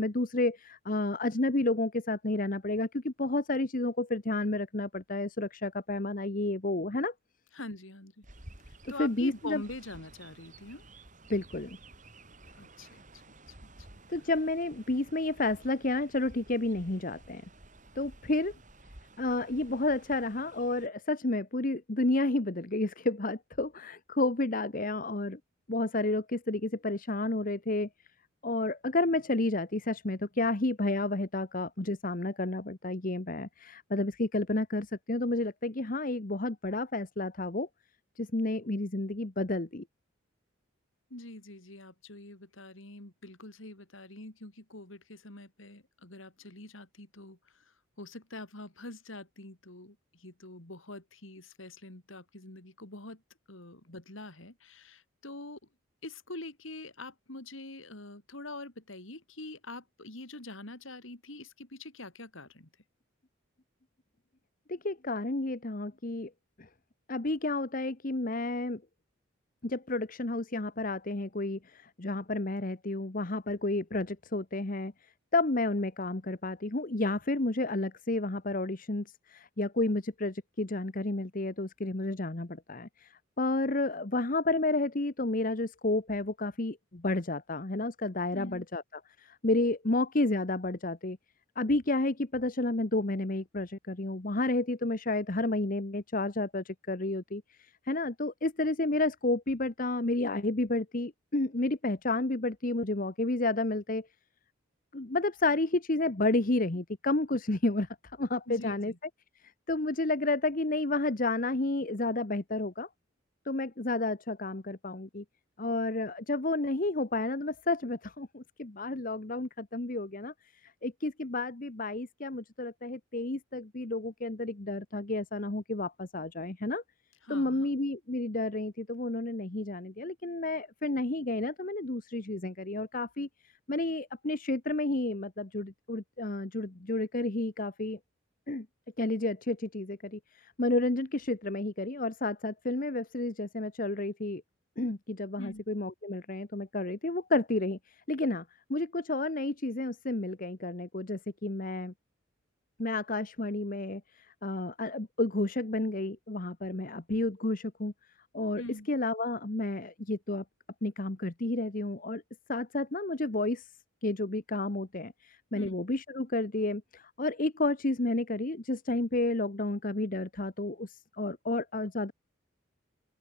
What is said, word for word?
हमें दूसरे अ, अजनबी लोगों के साथ नहीं रहना पड़ेगा, क्योंकि बहुत सारी चीज़ों को फिर ध्यान में रखना पड़ता है, सुरक्षा का पैमाना ये वो, है ना? हाँ जी, हाँ जी। तो तो फिर आप ये बीच में जब बॉम्बे जाना चाह रही थी, हाँ? बिल्कुल। अच्छा, अच्छा, अच्छा, अच्छा। तो जब मैंने बीच में ये फ़ैसला किया ना चलो ठीक है अभी नहीं जाते हैं, तो फिर अ, ये बहुत अच्छा रहा और सच में पूरी दुनिया ही बदल गई इसके बाद तो कोविड आ गया और बहुत सारे लोग किस तरीके से परेशान हो रहे थे और अगर मैं चली जाती सच में तो क्या ही भयावहता का मुझे सामना करना पड़ता, ये मैं मतलब इसकी कल्पना कर सकती हूँ। तो मुझे लगता है कि हाँ, एक बहुत बड़ा फ़ैसला था वो, जिसने मेरी ज़िंदगी बदल दी। जी, जी, जी, आप जो ये बता रही हैं, बिल्कुल सही बता रही हैं क्योंकि कोविड के समय पे अगर आप चली जाती तो हो सकता है आप वहाँ फँस जाती, तो ये तो बहुत ही इस फ़ैसले ने तो आपकी ज़िंदगी को बहुत अ, बदला है। तो इसको लेके आप मुझे अ, थोड़ा और बताइए कि आप ये जो जाना चाह रही थी, इसके पीछे क्या-क्या कारण थे? देखिए कारण ये था कि अभी क्या होता है कि मैं जब प्रोडक्शन हाउस यहाँ पर आते हैं कोई, जहाँ पर मैं रहती हूँ वहाँ पर कोई प्रोजेक्ट्स होते हैं, तब मैं उनमें काम कर पाती हूँ या फिर मुझे अलग से वहाँ पर ऑडिशंस या कोई मुझे प्रोजेक्ट की जानकारी मिलती है तो उसके लिए मुझे जाना पड़ता है। पर वहाँ पर मैं रहती तो मेरा जो स्कोप है वो काफ़ी बढ़ जाता, है ना? उसका दायरा बढ़ हुँ। जाता, मेरे मौके ज़्यादा बढ़ जाते। अभी क्या है कि पता चला मैं दो महीने में एक प्रोजेक्ट कर रही हूँ, वहाँ रहती तो मैं शायद हर महीने में चार चार प्रोजेक्ट कर रही होती। है ना? तो इस तरह से मेरा स्कोप भी बढ़ता, मेरी आय भी बढ़ती, मेरी पहचान भी बढ़ती, मुझे मौके भी ज़्यादा मिलते। मतलब सारी ही चीज़ें बढ़ ही रही थी, कम कुछ नहीं हो रहा था वहाँ पे जी, जाने जी। से। तो मुझे लग रहा था कि नहीं वहाँ जाना ही ज़्यादा बेहतर होगा, तो मैं ज़्यादा अच्छा काम कर पाऊँगी। और जब वो नहीं हो पाया ना तो मैं सच बताऊँ उसके बाद लॉकडाउन ख़त्म भी हो गया ना, इक्कीस के बाद भी बाईस क्या मुझे तो लगता है तेईस तक भी लोगों के अंदर एक डर था कि ऐसा ना हो कि वापस आ जाएँ, है ना? तो हाँ, हाँ। मम्मी भी मेरी डर रही थी तो वो उन्होंने नहीं जाने दिया, लेकिन मैं फिर नहीं गई ना तो मैंने दूसरी चीज़ें करी और काफ़ी मैंने ये अपने क्षेत्र में ही मतलब जुड़ उड़ अ, जुड़ जुड़कर ही काफ़ी कह लीजिए अच्छी-अच्छी चीज़ें करी। मनोरंजन के क्षेत्र में ही करी और साथ-साथ फ़िल्में, वेब सीरीज़ जैसे मैं चल रही थी कि जब वहाँ से हुँ। कोई मौके मिल रहे हैं तो मैं कर रही थी, वो करती रही। लेकिन हाँ, मुझे कुछ और नई चीज़ें उससे मिल गईं करने को, जैसे कि मैं मैं आकाशवाणी में अ अ, उद्घोषक बन गई, वहाँ पर मैं अब भी उद्घोषक हूँ और हुँ। इसके अलावा मैं ये तो अप अपने काम करती ही रहती हूँ और साथ-साथ ना मुझे वॉइस के जो भी काम होते हैं, मैंने हुँ। वो भी शुरू कर दिए। और एक और चीज़ मैंने करी जिस टाइम पे लॉकडाउन का भी डर था तो उस और और अ, ज़्यादा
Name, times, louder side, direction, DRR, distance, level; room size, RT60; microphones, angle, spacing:
voice 1, 0.0-7.1 8.8-9.6 11.3-11.8 14.1-17.4 18.0-18.5 19.2-25.4 25.7-27.9 28.4-37.7 38.2-39.8 64.7-66.3 66.6-66.7 67.1-68.8 69.6-88.8 89.2-91.2 91.6-104.1 104.9-107.9 108.2-108.9 109.7-112.9 113.4-115.2 115.6-126.8 127.3-138.0 138.5-138.7 139.0-144.4 144.8-148.4 148.7-151.9 152.8-157.9 158.3-158.6 158.9-160.4 160.8-162.2 162.5-163.7 164.0-172.1, left 2 dB, 40° left, 1.2 m, -31 dB
voice 2, 7.5-8.2 8.7-10.9 12.6-13.0 13.5-13.7 41.1-47.6 48.0-53.2 53.5-55.6 56.0-62.7 88.3-88.6 108.5-109.0 127.2-127.7 145.4-145.6 158.6-158.9 165.5-165.8, left 2 dB, 75° left, 3.8 m, -44 dB
Chirp tweet, 8.2-20.9, right 2 dB, 40° right, 7.2 m, -54 dB
open air
head